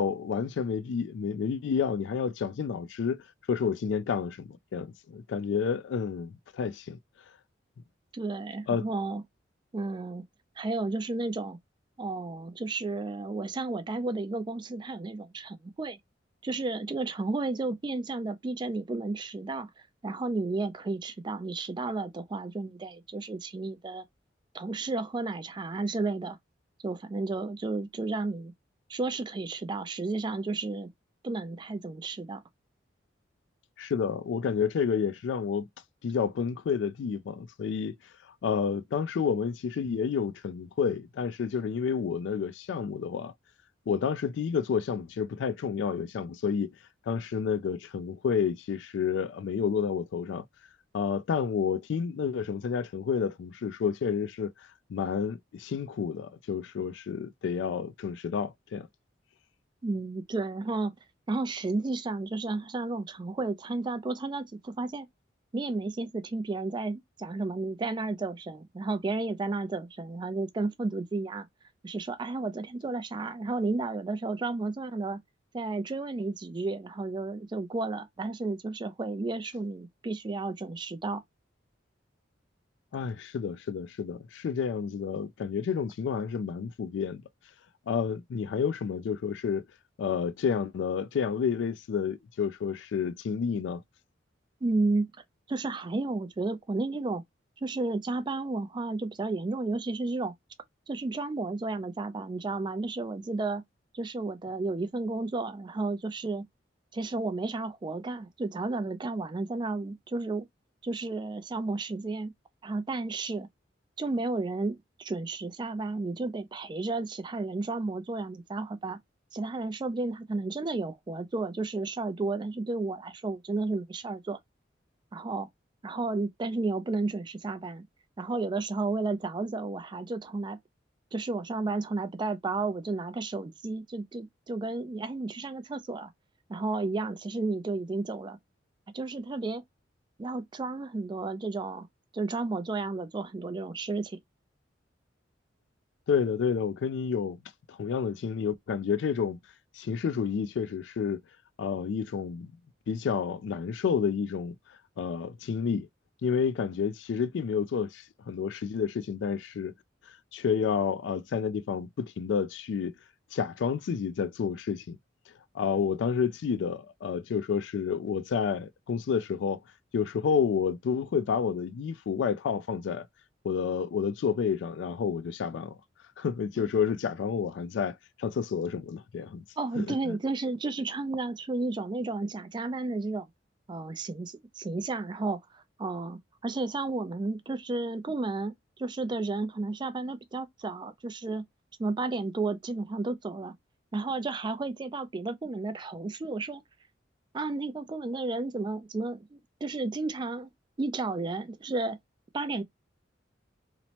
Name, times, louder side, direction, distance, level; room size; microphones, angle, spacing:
voice 1, 0.0-7.0 8.7-8.8 33.8-35.7 36.0-38.0 38.4-43.3 43.9-46.7 47.1-50.4 50.9-54.5 54.9-58.9 82.9-87.2 87.9-89.6 90.0-93.8 146.1-147.4 147.7-149.4 149.7-151.2 151.6-152.5 152.9-154.5 155.0-155.9 156.2-159.7 160.3-162.9 163.3-165.0 165.5-169.6 169.9-173.1 173.4-175.8 176.2-179.4 179.8-180.2, left 6 dB, 70° left, 0.3 m, -30 dB
voice 2, 8.1-9.2 9.7-10.2 10.6-11.6 12.0-16.0 16.4-19.7 20.0-24.0 24.5-26.4 26.8-28.5 28.9-30.9 31.2-32.4 59.8-60.9 61.3-65.1 65.5-71.5 71.8-75.2 75.5-81.2 94.6-95.1 95.5-97.2 97.6-100.3 100.9-103.6 103.9-106.4 106.9-110.5 110.8-112.3 112.6-113.5 114.0-119.0 119.3-124.4 125.1-125.5 125.8-127.8 128.2-130.6 131.1-136.1 136.5-138.4 138.9-139.6 140.2-141.9 142.1-144.2 176.6-176.7 179.6-183.3 183.7-191.4 191.8-193.5 193.9-196.6 197.3-200.5 200.8-202.0 202.3-202.6, right 3 dB, 25° right, 0.3 m, -32 dB
2.9 x 2.0 x 2.8 m
head